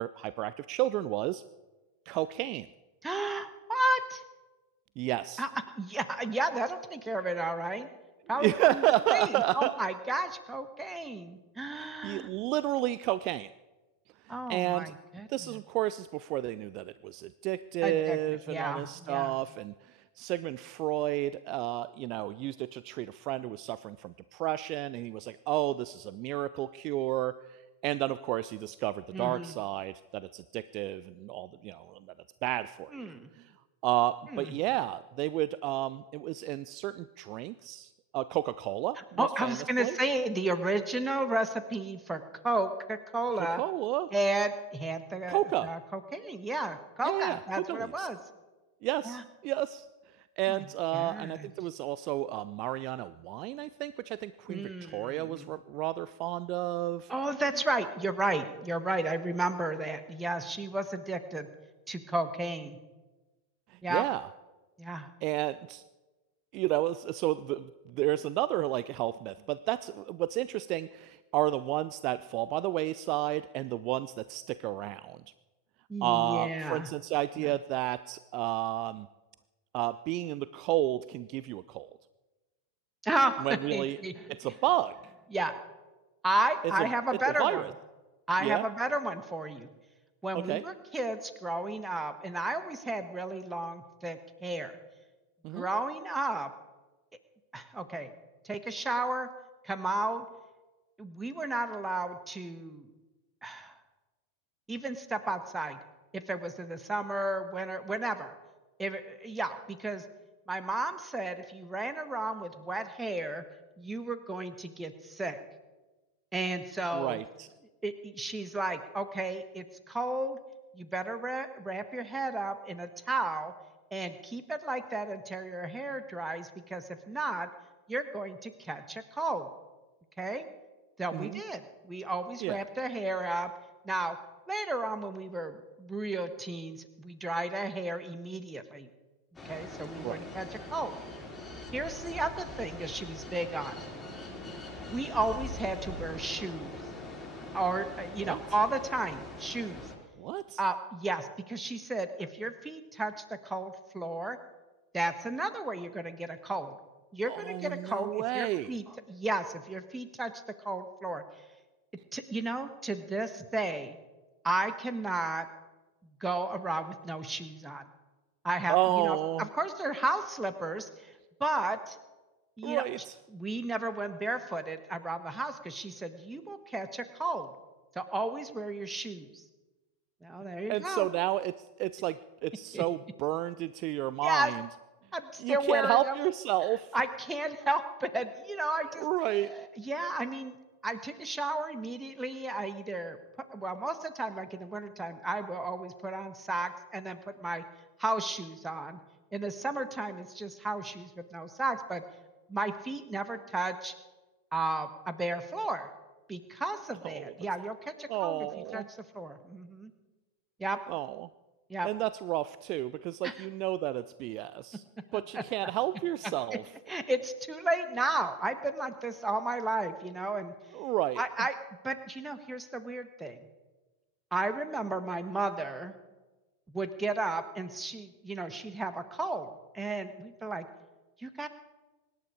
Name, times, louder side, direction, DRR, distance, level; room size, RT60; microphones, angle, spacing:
voice 1, 0.0-1.4 2.1-2.7 5.0-5.4 8.4-9.7 11.8-13.5 14.2-14.9 15.3-32.1 32.4-33.0 33.3-33.5 33.8-40.0 43.6-44.1 45.3-45.7 47.0-48.1 48.8-49.9 50.2-57.1 63.7-64.3 65.2-65.8 66.5-75.2 76.0-79.1 79.7-81.9 83.4-84.0 84.3-85.0 86.8-86.9 87.4-87.7 88.4-88.6 90.3-90.6 95.4-95.7 116.9-117.5 131.1-131.4 132.4-132.6 140.0-140.2 148.2-148.4 150.2-150.6 157.3-158.8 168.7-169.5 172.6-173.1 180.7-184.6 185.4-186.9 189.0-189.5 207.0-207.3 208.1-208.9 210.9-211.3 211.8-214.8 215.1-216.6 220.7-221.2, right 16 dB, 40° right, 16 dB, 0.4 m, -31 dB
voice 2, 3.0-4.2 5.4-5.5 5.7-7.9 8.3-8.8 9.1-12.3 14.3-15.6 17.8-18.2 18.5-19.3 29.1-29.5 32.9-33.3 34.3-34.6 39.2-43.6 44.1-48.2 49.0-49.2 50.5-50.6 50.9-51.5 54.5-55.5 57.1-61.5 61.9-62.8 63.8-64.0 64.8-65.1 75.9-76.9 77.4-77.5 83.0-84.3 85.3-85.6 86.2-87.6 88.3-89.7 90.2-94.8 95.5-96.5 97.5-98.1 98.4-99.3 99.6-100.2 101.0-102.9 103.4-103.7 104.7-105.8 106.1-108.3 108.8-110.0 110.5-113.4 113.8-115.4 116.3-117.2 117.8-120.4 120.7-123.5 123.9-127.5 127.9-129.5 130.2-130.4 131.0-133.5 133.8-134.2 134.5-138.9 139.5-141.0 141.7-143.8 144.8-146.7 147.5-149.9 150.6-154.4 154.9-156.8 157.1-160.3 160.6-161.2 162.1-164.0 164.4-165.5 166.2-167.9 168.4-171.1 171.4-172.0 172.6-172.8 173.3-177.5 177.9-179.4 180.2-181.1 182.7-182.8 184.2-184.5 185.1-186.2 186.9-190.5 190.8-193.2 193.5-197.6 198.0-199.0 199.3-202.0 202.5-203.9 204.5-205.9 206.3-208.5 208.7-208.8 209.1-209.9 210.6-210.8 211.7-211.9 213.2-213.4 215.1-215.4 216.9-220.5 221.2-221.5 221.8-223.4 224.3-225.9 226.7-230.6 231.2-231.5, right 2 dB, 10° right, 10 dB, 1.4 m, -33 dB
sound 1, 139.3-149.9, left 2 dB, 10° left, 4.9 m, -42 dB
24.5 x 11.0 x 5.0 m, 1.2 s
figure-of-eight pair, 90°, 0 cm